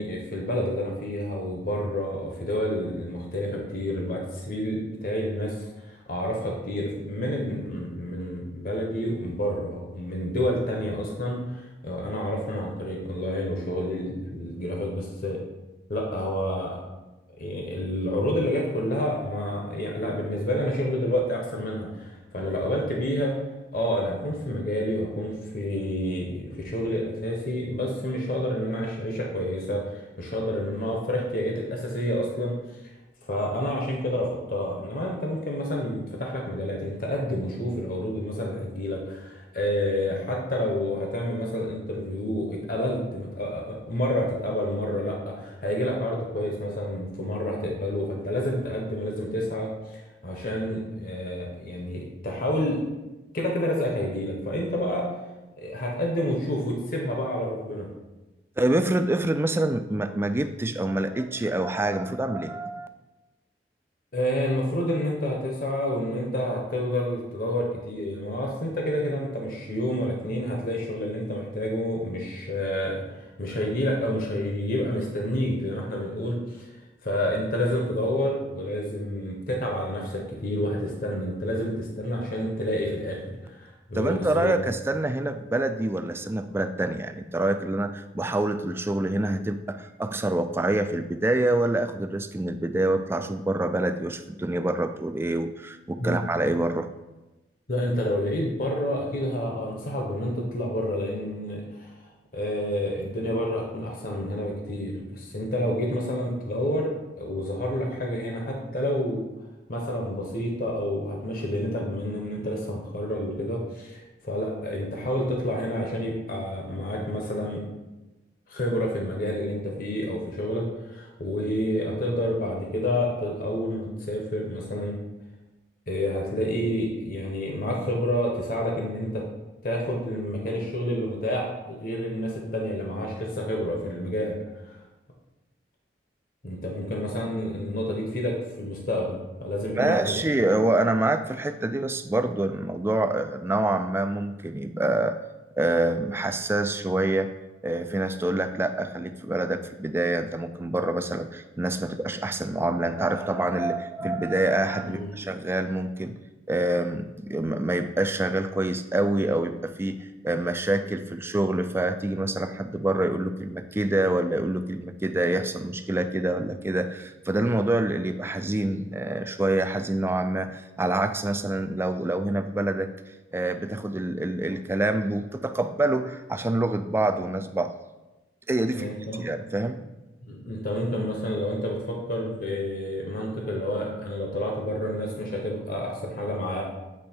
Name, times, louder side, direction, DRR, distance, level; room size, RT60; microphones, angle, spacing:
voice 1, 0.0-15.4 15.9-16.8 17.4-23.4 23.7-32.6 33.3-52.8 53.3-55.1 55.6-57.9 64.1-84.5 96.0-96.2 97.7-101.9 102.3-109.2 109.7-117.6 118.5-125.0 125.9-129.2 129.6-134.4 134.6-134.8 136.4-140.2 154.8-155.1 178.7-179.2 180.2-186.6, equal, 50° left, 0 dB, 0.9 m, -29 dB
voice 2, 58.6-62.9 83.9-96.9 139.8-145.2 145.6-147.3 147.6-156.1 156.5-172.9 173.3-177.7 178.5-178.9 179.2-179.8, right 1 dB, 15° right, 8 dB, 0.3 m, -26 dB
8.4 x 3.2 x 4.4 m, 1.1 s
head